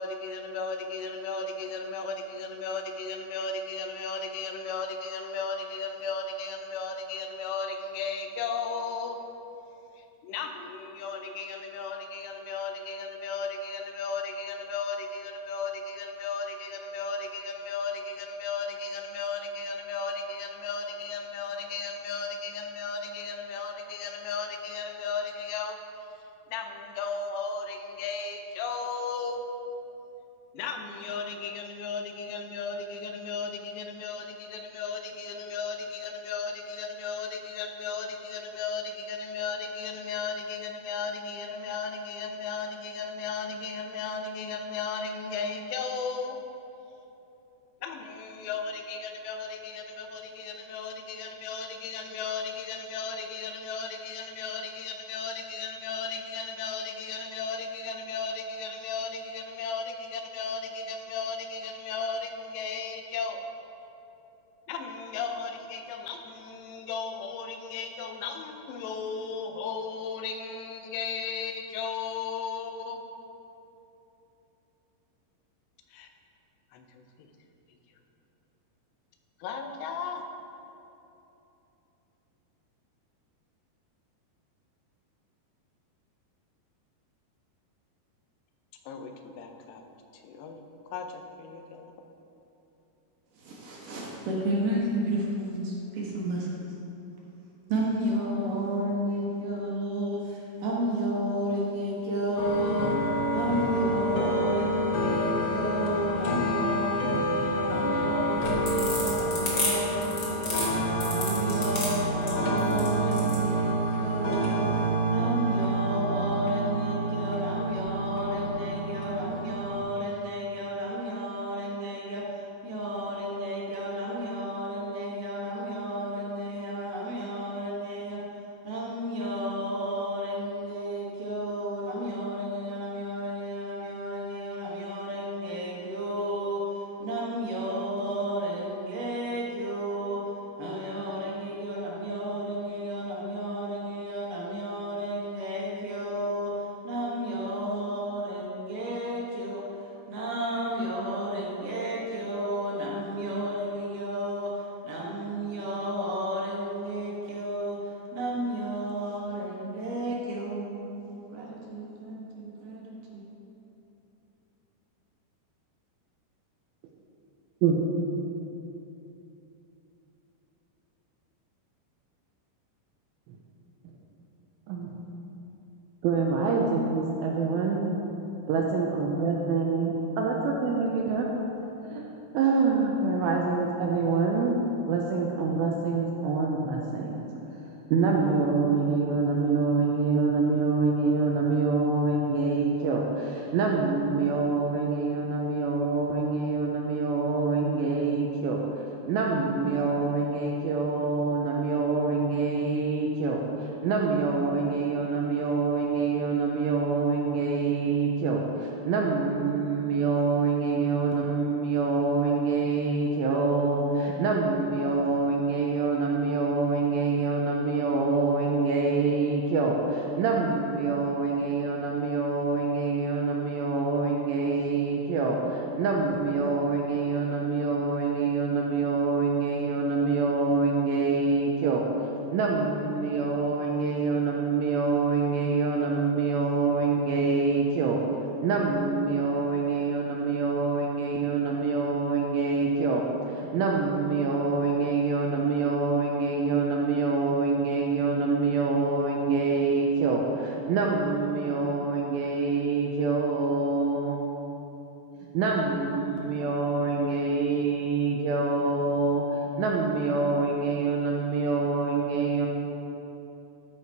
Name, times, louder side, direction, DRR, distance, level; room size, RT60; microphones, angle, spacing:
voice 1, 0.0-9.2 10.0-25.8 26.5-29.4 30.5-46.4 47.8-63.4 64.7-73.0 75.9-76.1 76.7-77.3 79.4-80.2 88.9-89.8 90.1-90.6 90.9-91.9, left 5 dB, 90° left, 5 dB, 2.9 m, -35 dB
voice 2, 93.3-96.6 97.7-102.9 103.3-110.5 111.0-128.2 128.6-140.2 140.6-149.6 150.1-163.2, right 1 dB, 65° right, -4 dB, 2.5 m, -32 dB
sound 1, 102.4-119.8, right 1 dB, 70° left, 2.0 m, -28 dB
sound 2, 108.3-113.4, left 2 dB, 55° left, 1.4 m, -31 dB
voice 3, 174.7-175.1 176.0-177.8 178.5-181.3 181.8-182.0 182.3-184.6 184.9-187.3 187.9-198.6 199.1-231.9 232.3-254.2 255.3-262.5, right 4 dB, 80° right, -1 dB, 2.2 m, -26 dB
13.5 x 4.9 x 4.6 m, 3.0 s
omnidirectional pair, 4.8 m